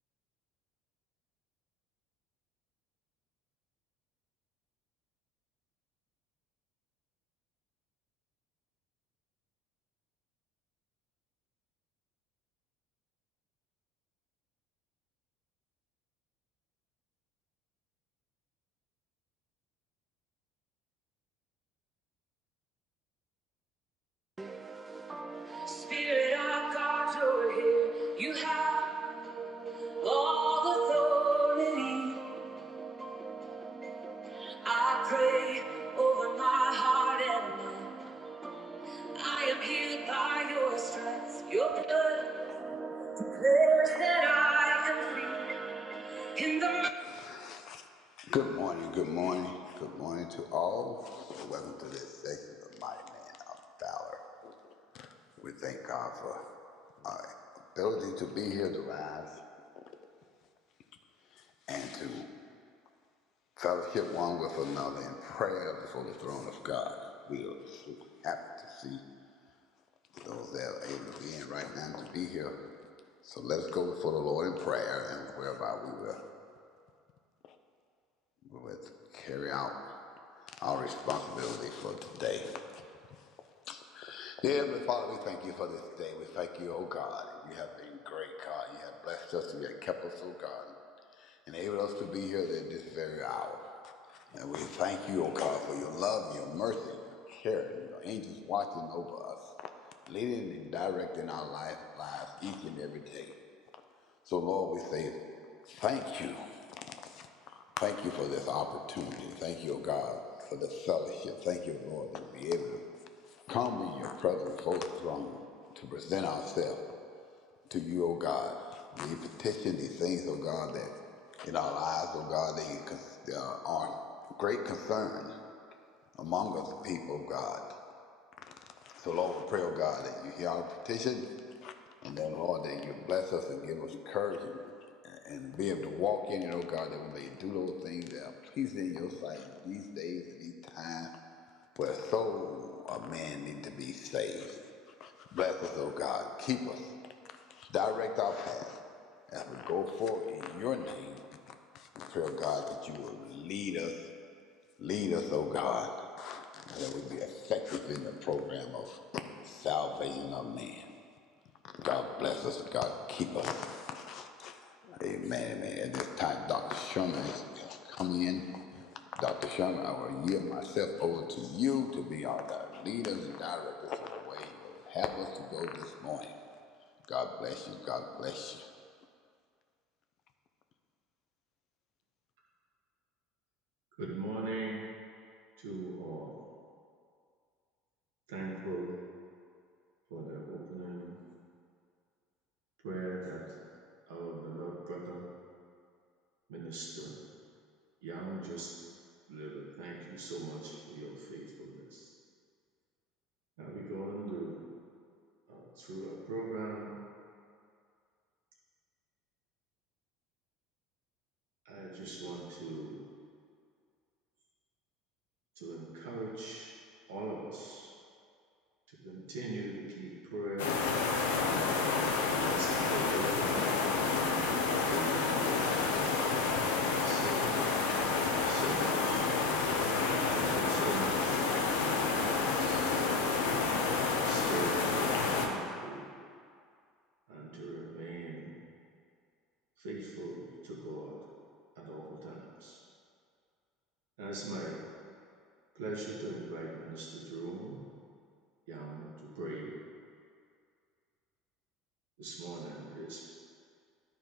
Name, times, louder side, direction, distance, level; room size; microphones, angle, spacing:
voice 1, 24.4-46.9, right 3 dB, 20° right, 0.4 m, -31 dB
voice 2, 47.2-47.8 48.2-53.5 53.8-54.5 54.9-56.5 57.0-57.3 57.8-59.3 61.7-62.3 63.6-68.0 68.2-69.0 70.1-72.6 73.2-76.2 78.5-79.8 80.6-82.8 83.7-90.6 91.2-93.9 94.3-97.0 97.3-99.4 100.1-103.3 104.3-105.2 105.7-107.2 107.8-112.8 113.5-115.4 115.8-116.8 117.7-120.9 121.4-124.0 124.4-125.4 126.2-127.8 128.5-128.6 128.8-131.3 131.6-131.7 132.0-134.6 135.0-141.1 141.8-144.6 145.0-146.9 147.5-148.8 149.3-151.3 151.7-154.1 154.8-159.0 159.4-160.9 161.7-168.9 169.2-176.3 177.1-178.7, left 7 dB, 60° left, 0.7 m, -36 dB
voice 3, 184.0-184.8 185.6-186.3 188.3-188.9 190.1-191.2 192.8-193.6 194.1-195.2 196.5-197.2 198.0-198.7 199.3-202.1 203.6-204.6 205.5-206.9 211.6-213.0 215.6-216.7 217.1-217.9 218.9-221.1 222.4-225.9 226.8-227.6 228.4-229.3 230.3-231.7 232.1-232.9 234.1-236.0 237.3-238.5 239.8-241.2 241.7-242.8 244.2-244.8 245.7-247.8 248.7-249.7 252.2-253.3, right 2 dB, 85° right, 1.8 m, -41 dB
sound 1, 220.6-235.5, left 4 dB, 90° left, 0.8 m, -30 dB
11.0 x 4.4 x 5.2 m
hypercardioid pair, 80°, 0 cm